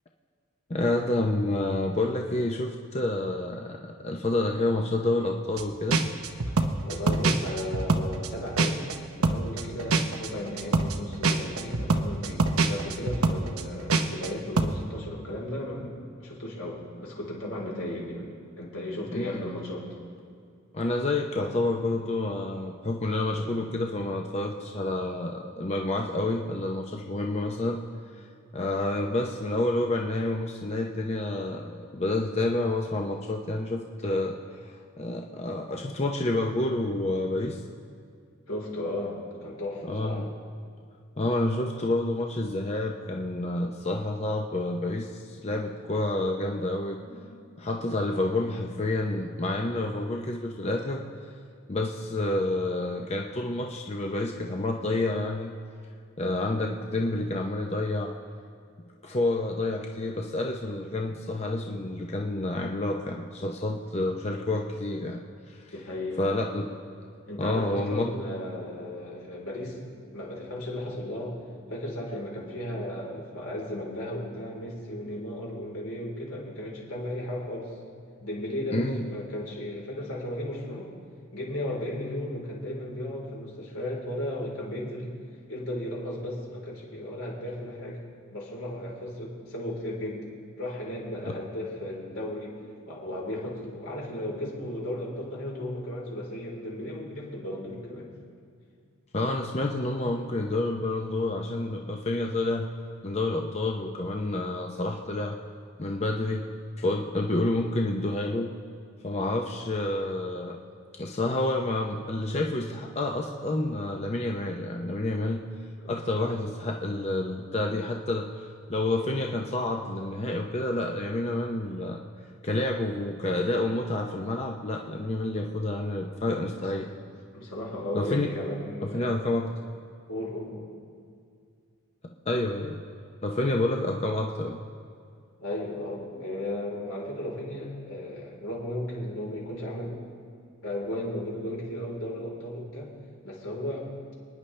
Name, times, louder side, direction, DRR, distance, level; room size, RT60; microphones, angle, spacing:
voice 1, 0.7-6.0 19.1-19.4 20.7-27.8 28.5-34.4 34.6-37.6 39.9-40.2 41.2-47.0 47.6-51.0 51.7-55.5 56.2-58.1 59.0-65.2 65.5-65.6 66.2-66.7 67.4-68.1 78.7-79.0 91.3-91.4 99.1-102.7 103.0-105.4 105.8-106.4 106.8-108.5 109.0-110.6 111.0-115.5 115.9-118.3 118.7-122.0 122.4-126.9 127.9-128.3 128.8-129.5 132.3-132.8 133.2-134.6, left 2 dB, 30° left, 1 dB, 0.7 m, -29 dB
sound 1, 5.6-5.7 5.9-9.0 9.2-14.3 14.6-14.8, right 3 dB, 90° right, 0.9 m, -24 dB
voice 2, 6.8-8.9 9.2-15.9 16.2-18.2 18.6-19.9 25.1-25.4 35.9-36.0 38.5-40.3 47.1-47.4 65.7-66.2 67.3-69.8 70.1-71.4 71.7-77.7 78.2-80.9 81.3-85.1 85.5-88.0 88.3-90.3 90.6-92.6 92.9-98.1 115.8-115.9 124.9-125.1 126.7-126.9 127.3-129.1 130.1-130.7 133.3-133.5 135.4-140.0 140.6-142.9 143.2-143.9, left 1 dB, 85° left, -3 dB, 3.9 m, -35 dB
29.0 x 10.0 x 3.3 m, 2.3 s
head